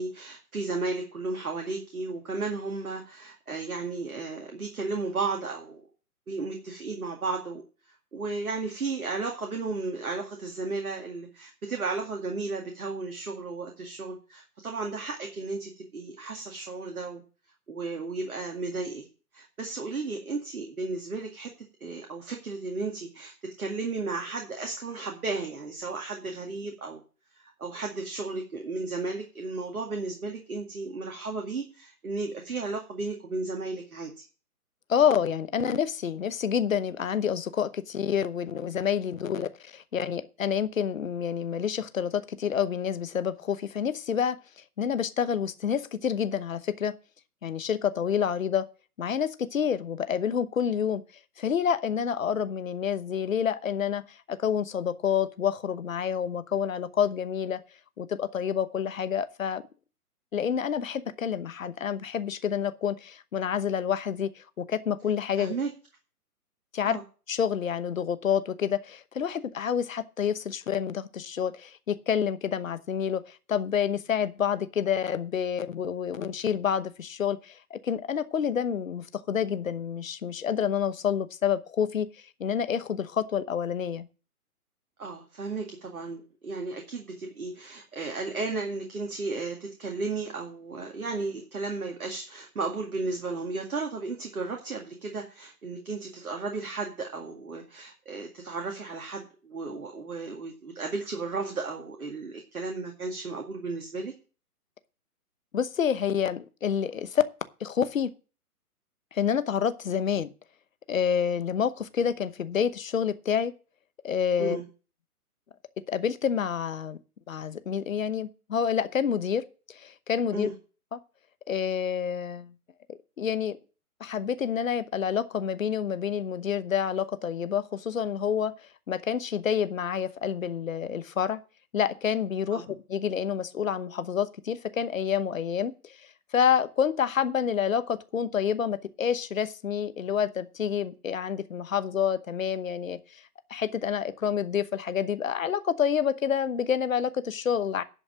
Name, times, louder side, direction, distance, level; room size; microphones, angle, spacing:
voice 1, 0.0-5.9 6.3-7.6 8.1-17.2 17.7-19.1 19.3-21.5 21.8-27.0 27.3-34.2 65.4-65.7 66.8-67.0 85.0-104.1 114.4-114.6 120.3-120.5 132.5-132.6, right 3 dB, 70° right, 2.2 m, -34 dB
voice 2, 34.9-44.4 44.8-46.9 47.4-48.7 49.0-51.0 51.4-57.6 58.0-59.6 60.3-65.6 66.7-67.0 67.3-82.1 82.4-84.1 105.5-107.2 107.6-108.1 109.1-110.3 110.9-113.5 114.0-114.6 115.9-117.0 117.3-120.5 120.9-121.0 121.5-122.5 123.2-123.6 124.0-128.5 128.9-131.4 131.7-136.0 136.3-143.2 143.5-147.8, left 8 dB, 60° left, 1.0 m, -28 dB
11.0 x 5.3 x 7.5 m
figure-of-eight pair, 130°, 45 cm